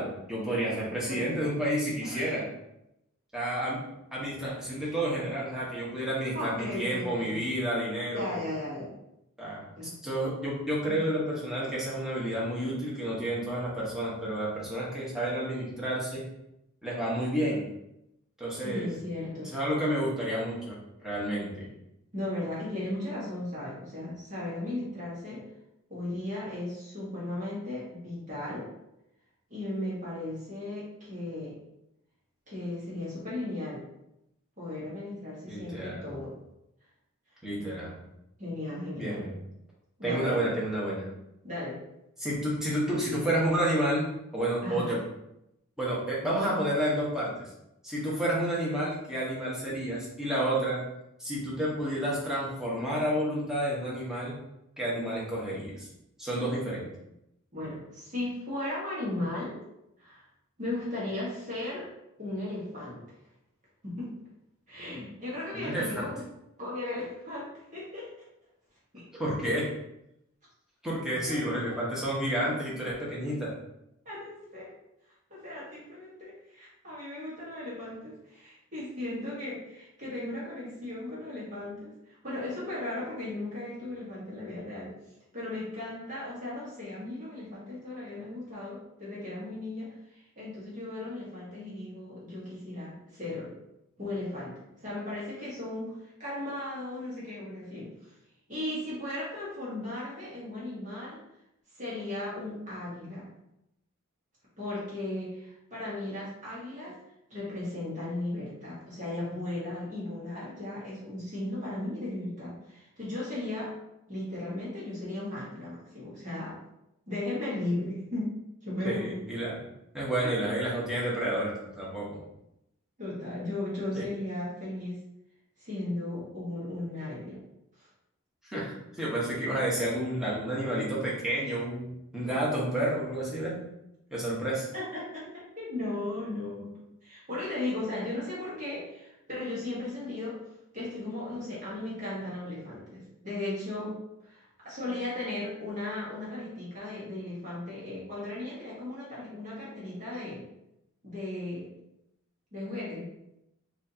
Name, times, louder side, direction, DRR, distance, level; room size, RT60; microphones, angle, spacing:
voice 1, 0.0-2.4 3.3-3.8 4.1-8.4 9.4-9.7 10.0-16.2 16.8-17.6 18.4-18.9 19.5-20.8 21.0-21.7 35.5-36.1 37.4-38.0 38.9-39.4 40.0-41.1 42.2-45.0 45.8-47.3 47.8-50.8 51.2-54.4 54.8-55.9 56.2-56.9 65.5-66.1 69.1-69.7 70.8-73.5 118.8-119.6 119.9-121.5 121.8-122.2 123.9-124.0 128.4-133.6 134.1-134.7, right 1 dB, ahead, -7 dB, 1.1 m, -30 dB
voice 2, 1.1-1.5 2.0-2.3 6.3-7.4 8.1-8.9 9.7-9.9 10.9-11.0 18.5-19.6 22.1-25.4 25.9-28.7 29.5-31.6 32.5-33.8 34.6-36.3 38.4-39.3 40.0-40.5 41.4-41.8 44.6-44.9 57.5-59.6 60.0-60.2 60.6-61.9 62.2-63.0 63.8-64.1 64.7-66.3 66.6-68.1 68.9-69.0 71.3-71.4 71.7-71.8 74.0-74.7 75.3-84.9 85.3-93.5 94.0-98.1 98.5-101.2 101.7-103.3 104.6-107.0 107.3-113.7 114.1-116.6 117.1-119.2 120.2-120.4 121.0-121.2 123.0-125.0 125.6-127.4 127.8-127.9 134.7-140.4 140.7-144.0 144.2-150.4 151.0-151.7 152.5-153.1, left 1 dB, 35° right, -7 dB, 1.4 m, -36 dB
4.8 x 2.6 x 2.8 m, 0.85 s
head